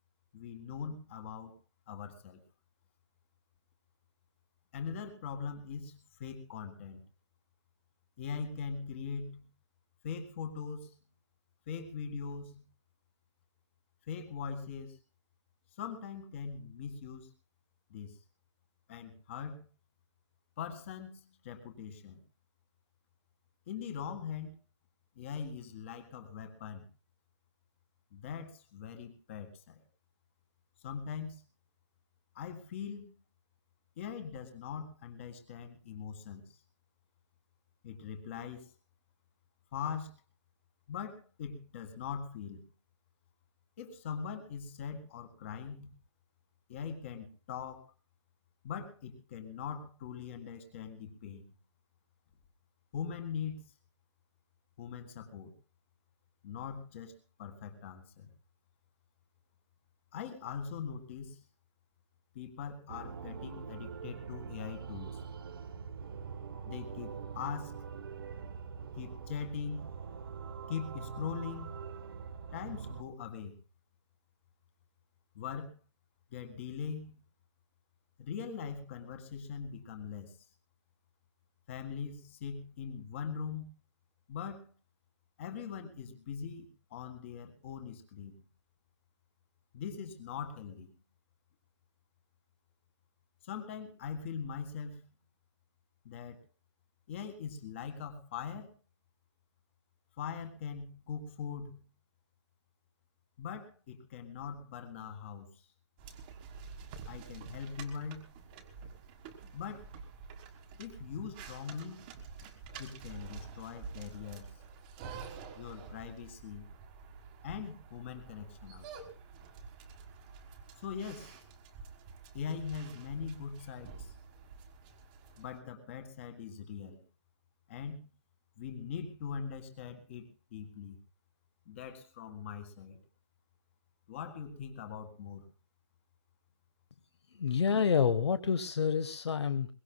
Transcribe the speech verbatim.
we know about ourselves. Another problem is fake content. A I can create fake photos, fake videos, fake voices. Sometimes can misuse this and hurt person's reputation. In the wrong hand, A I is like a weapon. That's very bad side. Sometimes I feel A I does not understand emotions. It replies fast, but it does not feel. If someone is sad or crying, A I can talk, but it cannot truly understand the pain. Human needs human support, not just perfect answer. I also notice people are getting addicted to A I tools. They keep ask, keep chatting, keep scrolling, times go away, work get delay, real life conversation become less. Families sit in one room, but everyone is busy on their own screen. This is not healthy. Sometimes I feel myself that A I is like a fire. Fire can cook food, but it cannot burn a house. I can help the world, but if used wrongly, it can destroy careers, your privacy, and human connection also. So yes, A I has many good sides, but the bad side is real, and we need to understand it deeply. That's from my side. What do you think about more? Yeah, yeah. What you said is I'm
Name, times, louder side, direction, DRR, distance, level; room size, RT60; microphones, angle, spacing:
voice 1, 0.3-1.5 1.9-2.4 4.7-7.0 8.2-9.5 10.0-10.9 11.7-12.7 14.0-15.0 15.8-17.3 17.9-18.2 18.9-19.7 20.6-22.2 23.7-24.5 25.2-26.9 28.1-29.8 30.8-31.4 32.4-33.1 34.0-36.4 37.8-38.7 39.7-40.1 40.9-42.6 43.8-45.9 46.7-47.9 48.6-51.4 52.9-53.6 54.8-55.5 56.4-58.3 60.1-61.4 62.3-65.2 66.6-67.8 68.9-69.9 70.7-71.7 72.5-73.6 75.4-75.8 76.3-77.1 78.2-80.3 81.7-83.7 84.3-84.7 85.4-88.4 89.7-90.9 93.4-95.0 96.1-96.4 97.1-98.7 100.2-101.8 103.4-105.7 107.1-108.3 109.5-109.9 110.8-112.0 112.8-114.5 115.6-116.7 117.4-118.9 120.8-121.4 122.3-124.1 125.4-127.0 127.7-128.1 128.6-131.0 131.7-133.0 134.1-135.4, left 6 dB, 25° left, 7 dB, 1.7 m, -41 dB
sound 1, 62.9-73.0, right 6 dB, 50° right, 1.0 m, -43 dB
sound 2, 106.0-125.6, right 5 dB, 15° right, 1.5 m, -49 dB
voice 2, 137.3-139.7, left 6 dB, 60° left, 11 dB, 1.0 m, -28 dB
22.5 x 21.5 x 2.2 m, 0.36 s
hypercardioid pair, 180°, 16 cm